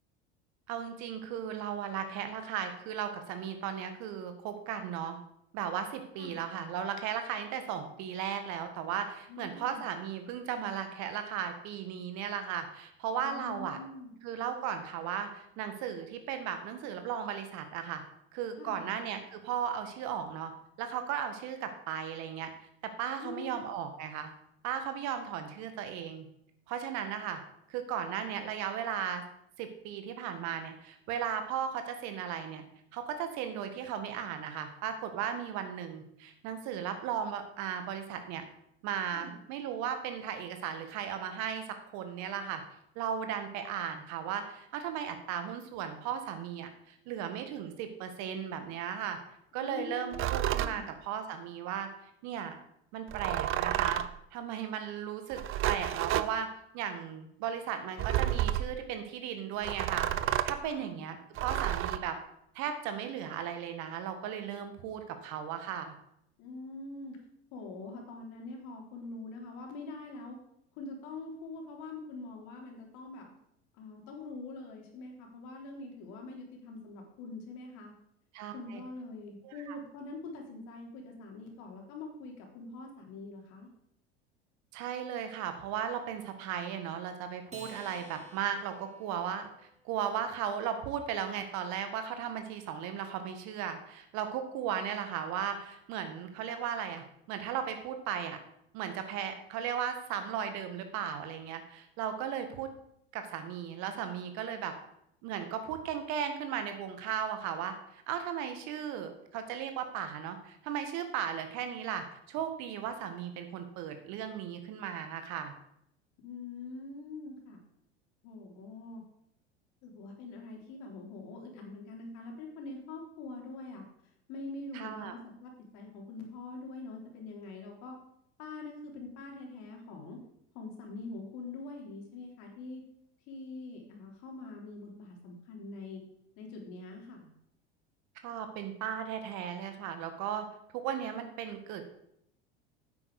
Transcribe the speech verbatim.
เอาจริง ๆ คือเราอะระแคะระคาย คือเรากับสามีตอนเนี้ยคือคบกันเนาะแบบว่า สิบ ปีแล้วค่ะ เราระแคะระคายตั้งแต่ สอง ปีแรกแล้ว แต่ว่าเหมือนพ่อสามีเพิ่งจะมาระแคะระคายปีนี้เนี่ยแหละค่ะ เพราะว่าอืเราอะ ม คือเล่าก่อนค่ะว่า หนังสือที่เป็นแบบหนังสือรับรองบริษัทอะค่ะ คืออืก่อนหน้าม เนี้ย คือพ่อเอาชื่อออกเนาะ แล้วเขาก็เอาชื่อกลับไป อะไรอย่างเงี้ย แต่ป้าอเืขาไม่ยอมม ออกไงคะ ป้าเขาไม่ยอมถอนชื่อตัวเอง เพราะฉะนั้นน่ะค่ะ คือก่อนหน้าเนี้ยระยะเวลา สิบ ปีที่ผ่านมาเนี่ย เวลาพ่อเขาจะเซ็นอะไรเนี่ย เขาก็จะเซ็นโดยที่เขาไม่อ่านน่ะค่ะ ปรากฏว่ามีวันหนึ่งหนังสือรับรอง บ อ่า บริษัทเนี่ยมา อืม ไม่รู้ว่าเป็นถ่ายเอกสารหรือใครเอามาให้สักคนเนี่ยแหละค่ะ เราดันไปอ่านค่ะว่า อ้าว ทำไมอัตราหุ้นส่วนพ่อสามีอะเหลือไม่ถึง สิบเปอร์เซ็นต์ แบบเนี้ยค่ะ ก็เลอืยเริ่มพูดขึ้นม มากับพ่อสามีว่า "เนี่ยมันแปลกนะคะ ทำไมมันรู้สึกแปลกเนาะ" เพราะว่าอย่างบริษัทมันก็จะมีชื่อที่เป็นที่ดินด้วยไงคะ ถ้าเป็นอย่างเงี้ย คือพ่อสามีแบบแทบจะไม่เหลืออะไรเลยนะ เราก็เลยเริ่มพูดกับเขาอะค่ะ อืม โอ้โฮ พอตอนนั้นเนี่ย พอคุณรู้นะคะว่าไม่ได้แล้ว คุณจะต้องพูด เพราะว่าคุณมองว่ามันจะต้องแบบ อ่า ต้องรู้เลยใช่ไหมคะ เพราะว่าเรื่องนี้ถือว่าไม่ยุติธรรมสำหรับคุณใช่ไหมคะ ใช่ คุณก็เลยใชพู่ค่ด ะ ตอนนั้นคุณตัดสินใจคุยกับสามีก่อน แล้วก็มาคุยกับคุณพ่อสามีเหรอคะ? ใช่เลยค่ะ เพราะว่าเราเป็นสะใภ้อะเนาะ เราจะไปพูดอะไรแบบมาก เราก็กลัวว่า กลัวว่าเขา เราพูดไปแล้วไงตอนแรกว่า เขาทำบัญชี สอง เล่มแล้วเขาไม่เชื่อ เราก็กลัวเนี่ยแหละค่ะว่า เหมือน เขาเรียกว่าอะไรอะ เหมือนถ้าเราไปพูดไปอะ เหมือนจะแพ้ เขาเรียกว่าซ้ำรอยเดิมหรือเปล่า อะไรอย่างเงี้ย เราก็เลยพูดกับสามี แล้วสามีก็เลยแบบ เหมือนก็พูดแกล้ง ๆ ขึ้นมาในวงข้าวอะค่ะว่า "อ้าว ทำไมชื่อ" เขาจะเรียกว่าป๋าเนาะ "ทำไมชื่อป๋าเหลือแค่นี้ล่ะ โชคดีว่าสามีเป็นคนเปิดเรื่องนี้ขึ้นมาอะค่ะ" อืม ค่ะ โอ้โฮ ถือว่าเป็นอะไรที่แบบ โอ้โฮ อึดอัดเหมือนกันนะคะ แล้วเป็นคนในครอบครัวด้วยอะ ไม่ ไม่รคู้่ว่าะ สภาพจิตใจของคุณพ่อด้วยเนาะจะเป็นยังไง แล้วก็ป้าเนี่ยคือเป็นป้าแท้ ๆ ของ ของสามีของคุณด้วย อย่างงี้ใช่ไหมคะ ที่ ที่ อ่า เข้ามามีบทบาทสำคัญใน ในจุดเนี้ยค่ะ? ค่ะ เป็นป้าแท้ ๆ เลยค่ะ แล้วก็ทุกวันเนี้ยมันเป็น เกิด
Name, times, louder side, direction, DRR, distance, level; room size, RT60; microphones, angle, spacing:
voice 1, 0.7-5.2 5.5-13.8 14.2-18.0 18.3-20.5 20.8-22.5 22.8-24.3 24.6-26.3 26.7-27.4 27.7-29.2 29.6-32.6 32.9-38.4 38.8-42.6 43.0-49.2 49.5-51.9 52.2-52.5 52.9-54.0 54.3-56.5 56.7-62.2 62.6-65.9 78.3-78.8 79.4-79.8 84.7-89.5 89.8-98.4 98.7-102.7 103.1-104.7 105.2-115.5 124.7-125.1 138.2-140.5 140.7-141.9, right 8 dB, 55° right, 7 dB, 1.8 m, -36 dB
voice 2, 9.3-9.8 13.2-14.1 18.6-18.9 23.2-23.6 39.1-39.4 49.6-50.4 50.6-50.9 60.6-61.0 66.4-67.2 67.5-70.4 70.7-73.3 73.8-77.9 78.5-83.7 116.2-117.6 118.2-119.0 119.8-123.8 124.3-128.0 128.4-130.2 130.5-132.8 133.3-136.0 136.4-137.3, left 3 dB, 60° left, 1 dB, 3.5 m, -44 dB
sound 1, 50.1-50.8 53.1-54.2 55.3-56.3 58.0-58.7 59.6-60.6 61.4-62.0, right 12 dB, 40° right, 0.7 m, -30 dB
Acoustic guitar, 87.5-90.1, right 2 dB, 20° right, 4.0 m, -53 dB
9.6 x 8.3 x 5.0 m, 0.74 s
hypercardioid pair, 85°, 33 cm